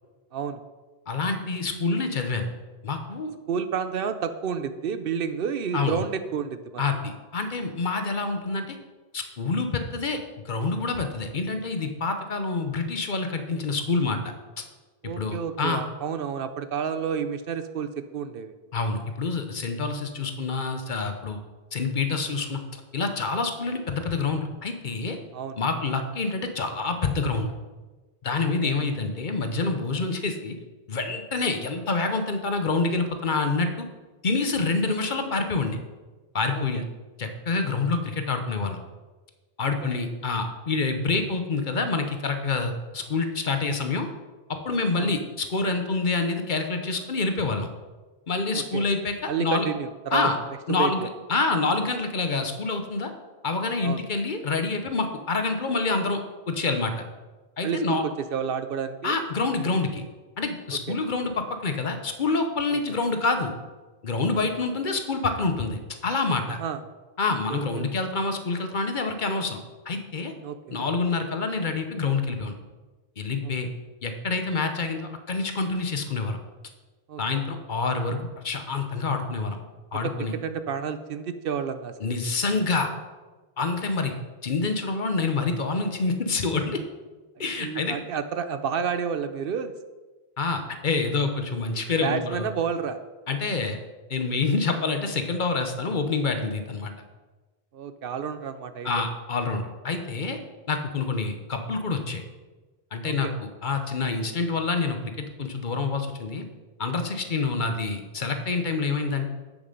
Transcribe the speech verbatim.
అవును. అలాంటి స్కూల్‌నే చదివాను. మాకు స్కూల్ ప్రాంతమేమో తక్కువుండిద్ది బిల్డింగు. ఈ అవును. గ్రౌండ్ ఎక్కువుండిద్ది మనకి. అది. అంటే మాదెలా ఉంటుందంటే స్కూలు పెద్దదే, గ్రౌండ్ కూడా పెద్దదే. ఏంటంటే ఇది పాతకాలం బ్రిటిష్ వాళ్ళు కట్టించిన స్కూల్ మాట. ఇప్పుడు ఓకే. ఓకే. ఆ! అవునవును. అప్పటి కాలంలో ఈ మిషనరీ స్కూల్స్ ఎక్కువుండేవి. అవును. ఇప్పుడు సెయింట్ అలోసిస్ చూసుకున్నా, స ఇప్పుడు సెయింట్ పీటర్స్ చూసుకున్నా, ఇలా చాలా స్కూల్‌లండి పెద్ద పెద్ద గ్రౌండ్‌లు. అయితే అవును. మాకు లక్ ఏంటంటే చాలా పెద్ద గ్రౌండ్. దాని మీద ఓకే. ఏమైందంటే మధ్యాహ్నం భోజనం చేసి వెంటనే ఎంత వేగం తింటానా గ్రౌండ్‌కెళ్ళిపోతానా అన్నట్టు తినేసి రెండు నిమిషాల్లో పారిపోయేవాడిని. పారిపోయి ఓకే. చక్కగా గ్రౌండ్‌లో క్రికెట్ ఆడుకునేవాళ్ళం. ఆడుకొని నైస్. ఆ! ఈ బ్రేక్ అవుతుంది కదా! మనకి కరెక్ట్‌గా స్కూల్ స్టార్ట్ అయ్యే సమయం. అప్పుడు మేము మళ్ళీ అవును. స్కోర్ ఎంతుంది అనేది కాలిక్యులేట్ చేసుకొని ఎళ్ళిపోయేవాళ్ళం. మళ్ళీ ఓకే. స్కూల్ అయిపోయాక మళ్ళీ నాలుగు కంటిన్యూ ఆ! తర్వాత నెక్స్ట్ నాలుగు బ్రేక్‌లో. ఆ! నాలుగు గంటలకి ఇలాగా స్కూల్ అవుతుందా, అవ్వగానే అవును. ఇంటికెళ్ళి రెడీ అయిపోయి మాకు అరగంటలో మళ్ళీ అందరం వచ్చేయాలమాట. అయితే మళ్ళీ నా స్కూలుకొచ్చేసేవాళ్ళా ఆడుకోవడానికి? ఆ! గ్రౌండ్ గ్రౌండ్‌కి. అంటే ఓకే. స్కూలు, గ్రౌండ్ పక్కపక్కనే కదా! స్కూల్ లోపల నుంచి ఓకే. గ్రౌండ్ కాదు. గ్రౌండ్ బయటనుంటుంది. స్కూల్ పక్కనుంటుంది. అలా మాట. ఆహా! ఆ! ఓకే. మనం ఓకే. గ్రౌండ్‌కెళ్తున్నామా, స్కూల్‌కెళ్తున్నామా అనేది ఎవరికీ అనవసరం. అయితే ఓకే. నాలుగున్నర కల్లా నేను రెడీ అయిపోయి గ్రౌండ్‌కెళ్ళిపోయేవాడిని. ఎళ్ళిపోయి ఓకే. ఎక్కడైతే మ్యాచ్ ఆగిందో అక్కడి నుంచి కంటిన్యూ చేసుకునేవాళ్ళం. ఓకే. సాయంత్రం ఆరు వరకు ప్రశాంతంగా ఆడుకునేవాళ్ళం. అప్పట్లో ఆడుకొని క్రికెట్ అంటే ప్రాణాలు చిందిచ్చేవాళ్ళంగా అసలు. నిజంగా అంటే మరి చిందించడంలో నేను మరీ దారుణంగా చిందించేవాడిని. అయ్యో! అయితే అంటే అంతర బాగా ఆడేవాళ్ళా మీరు? ఆ! అంటే ఏదో కొంచెం మంచి పేరే ఉంది బ్రో. బ్యాట్స్‌మనా? బౌలరా? అంటే నేను మెయిన్ చెప్పాలంటే second over ఏస్తాను. Opening batting దిగుతానన్నమాట. Okay. All rounder అనమాట ఆ! అయితే. All rounder. అయితే నాకు కొన్ని కొన్ని కప్పులు కూడా వచ్చాయి. అంటే ఓకే. నాకు ఆ చిన్న ఇన్సిడెంట్ వల్ల నేను క్రికెట్‌కి కొంచెం దూరం అవ్వాల్సొచ్చింది. అండర్ పదహారు నాది సెలెక్ట్ అయిన టైమ్‌లో ఏమైందంటే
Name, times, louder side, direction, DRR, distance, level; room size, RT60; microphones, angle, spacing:
voice 1, 1.1-2.5 2.8-3.3 5.7-6.0 6.8-8.8 9.1-10.2 10.4-14.6 15.2-15.8 18.7-21.4 21.7-22.6 22.9-25.2 25.6-27.5 28.2-30.6 30.9-33.9 34.2-35.8 36.3-36.8 37.2-38.8 39.6-44.1 44.5-47.7 48.3-49.7 50.1-50.4 50.7-51.0 51.3-53.1 53.4-56.2 56.5-56.9 57.6-58.0 59.0-60.0 60.4-63.5 64.0-66.6 67.2-69.6 69.9-70.3 70.7-72.6 73.2-73.7 74.0-76.4 77.2-79.6 79.9-80.3 82.0-82.9 83.6-84.1 84.4-86.8 87.4-88.0 90.4-92.5 93.3-93.8 94.1-96.9 98.8-100.4 100.7-102.2 102.9-106.4 106.8-109.3, left 3 dB, 55° left, 6 dB, 1.0 m, -27 dB
voice 2, 3.5-6.9 15.0-18.5 25.3-25.6 28.6-28.8 36.5-36.8 39.8-40.0 45.0-45.2 48.5-48.8 49.3-50.3 50.7-51.1 53.8-54.0 57.6-59.2 60.9-61.0 62.7-62.8 66.6-66.8 67.5-67.9 70.4-70.9 73.4-73.5 77.1-77.4 79.9-80.1 80.4-82.2 87.6-89.7 92.0-93.0 97.7-98.9 103.0-103.4, right 7 dB, 65° right, 11 dB, 0.8 m, -30 dB
8.2 x 6.8 x 5.3 m, 1.2 s
omnidirectional pair, 1.0 m